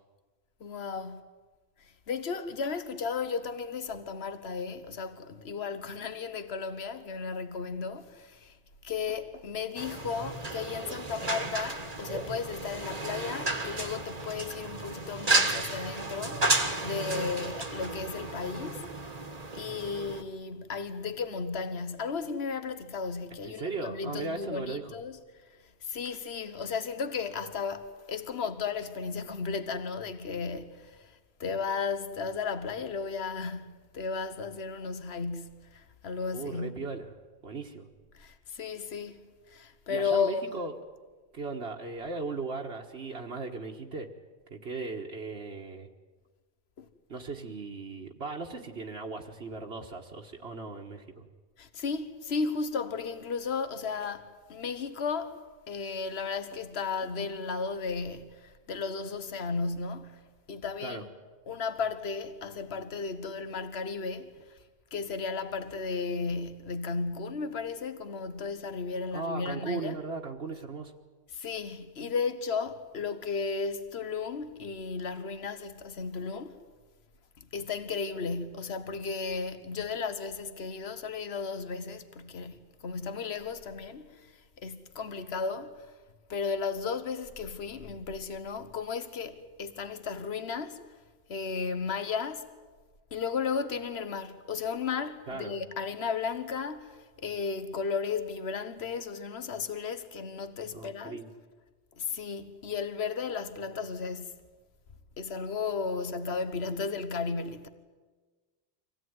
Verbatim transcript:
Wow. De hecho, ya me he escuchado yo también de Santa Marta, ¿eh? O sea, co- igual con alguien de Colombia que me la recomendó, que me dijo que ahí en Santa Marta, o sea, puedes estar en la playa y luego te puedes ir un poquito más hacia adentro de lo que es el país y hay de que montañas, algo así me había platicado, o sea, que ¿En hay unos serio? Ah, pueblitos mira, muy eso no me lo dijo. bonitos. Sí, sí, o sea, siento que hasta es como toda la experiencia completa, ¿no? De que te vas, te vas a la playa y luego ya te vas a hacer unos hikes, algo Uh, así. re piola. Buenísimo. Sí, sí, ¿Y allá en pero México, qué onda? Eh, ¿hay algún lugar así, además de que me dijiste, que quede, eh, no sé si, va, no sé si tienen aguas así verdosas o, si- o no en México? sí, sí, justo, porque incluso, o sea, México, eh, la verdad es que está del lado de, de los dos océanos, ¿no? Y también Claro. una parte hace parte de todo el mar Caribe, que sería la parte de, de Cancún, me parece, como toda esa riviera, la Ah, Riviera Cancún, es Maya. verdad, Cancún es hermoso. Sí, y de hecho, lo que es Tulum y las ruinas estas en Tulum, está increíble, o sea, porque yo de las veces que he ido, solo he ido dos veces, porque como está muy lejos también, es complicado, pero de las dos veces que fui me impresionó cómo es que están estas ruinas eh, mayas y luego luego tienen el mar, o sea, un mar Claro. de arena blanca, eh, colores vibrantes, o sea, unos azules que no te No, qué esperas. lindo. Sí, y el verde de las plantas, o sea, es, es algo sacado de Piratas del Caribe, literal.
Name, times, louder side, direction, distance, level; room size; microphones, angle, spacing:
voice 1, 0.6-1.2 1.8-8.6 8.8-18.8 19.6-25.2 25.8-36.8 38.1-39.2 39.5-40.5 46.8-46.9 51.6-55.4 55.7-61.1 61.5-64.3 64.9-70.0 71.3-76.6 77.4-85.9 86.3-90.8 91.3-92.5 93.1-101.2 102.0-104.4 105.2-107.7, left 5 dB, 65° left, 1.4 m, -34 dB
sound 1, 9.8-20.2, right 2 dB, 35° right, 1.6 m, -32 dB
voice 2, 23.4-25.0 36.3-37.1 37.4-37.9 39.9-40.7 41.3-44.1 44.5-45.9 47.1-51.3 60.8-61.0 69.1-70.9 95.3-95.5 100.7-101.3, right 3 dB, 70° right, 1.7 m, -37 dB
25.5 x 16.5 x 9.6 m
omnidirectional pair, 1.1 m